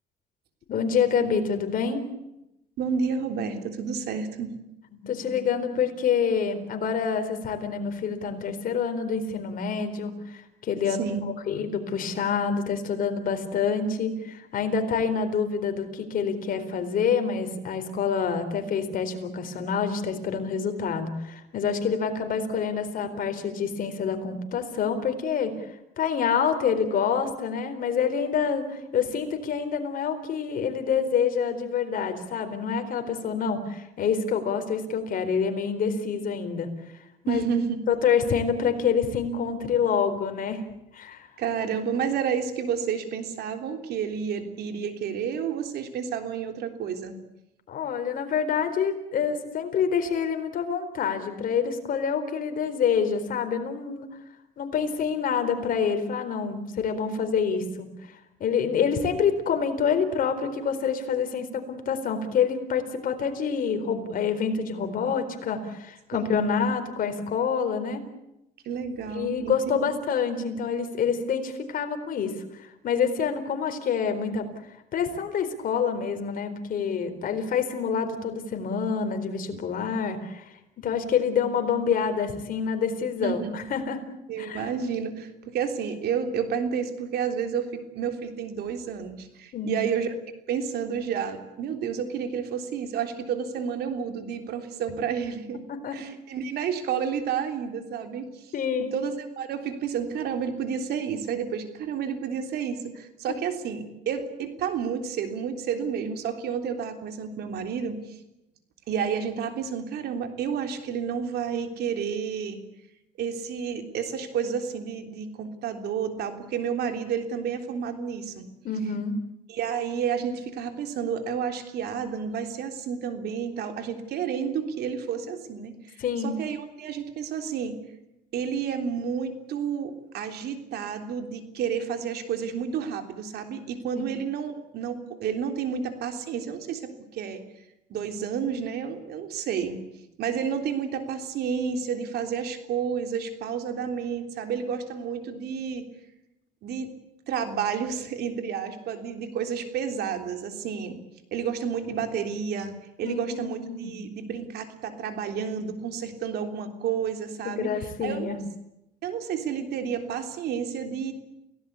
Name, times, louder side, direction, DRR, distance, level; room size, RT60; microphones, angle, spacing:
voice 1, 0.7-2.1 4.9-11.1 11.5-25.5 26.0-36.7 37.2-37.4 37.9-40.6 40.9-41.3 47.7-54.1 54.6-57.9 58.4-68.0 69.1-74.5 74.9-84.0 84.4-84.7 89.5-89.8 95.7-96.0 98.5-98.9 118.6-119.1 126.0-126.3 134.0-134.1 153.0-154.0 157.4-158.4, left 6 dB, 55° left, 8 dB, 4.1 m, -27 dB
voice 2, 2.8-4.5 11.0-11.2 37.3-37.8 41.4-47.2 66.1-66.5 68.7-69.9 83.2-83.5 84.3-90.1 90.5-95.6 95.9-98.5 98.9-108.2 108.9-112.6 113.2-118.5 119.5-125.7 126.2-127.8 128.3-137.4 137.9-139.8 140.2-145.9 146.6-146.9 147.3-151.0 151.3-157.7 158.0-158.4 159.0-161.1, right 7 dB, 70° right, 6 dB, 3.5 m, -30 dB
29.0 x 17.5 x 8.5 m, 0.88 s
cardioid pair, 110°, 17 cm